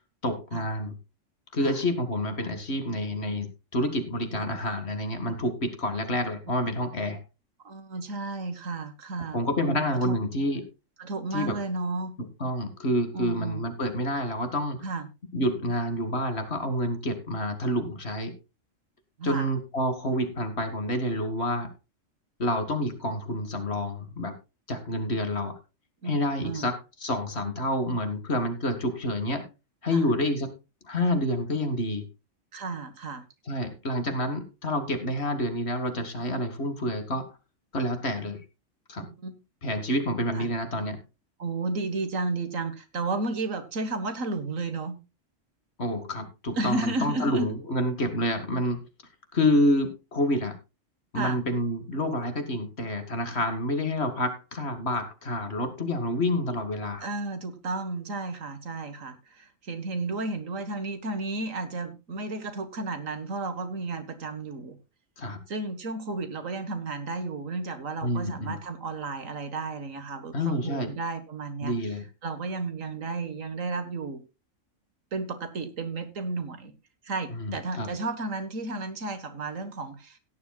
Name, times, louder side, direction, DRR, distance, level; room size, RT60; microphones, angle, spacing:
voice 1, 0.2-0.9 1.5-7.2 9.3-10.7 11.3-11.6 12.2-14.8 15.3-18.3 19.2-21.7 22.4-24.4 24.7-25.6 26.0-29.5 29.8-30.5 30.9-32.1 33.5-37.3 37.7-38.4 38.9-39.0 39.6-41.0 45.8-48.8 49.3-50.6 51.1-57.0 65.2-65.4 68.0-68.6 70.3-70.9 71.6-72.0 77.3-77.9, left 1 dB, 55° left, 8 dB, 2.1 m, -28 dB
voice 2, 7.6-10.2 11.0-12.1 13.1-13.7 14.8-15.1 19.2-19.5 26.0-26.1 26.4-26.7 29.9-30.1 32.5-33.2 39.0-39.3 40.4-40.5 41.4-45.0 46.6-47.5 51.1-51.4 57.0-64.8 65.5-71.7 72.2-74.2 75.1-76.7 77.0-80.2, right 3 dB, 80° right, 10 dB, 1.9 m, -33 dB
16.5 x 10.0 x 2.3 m, 0.27 s
omnidirectional pair, 1.3 m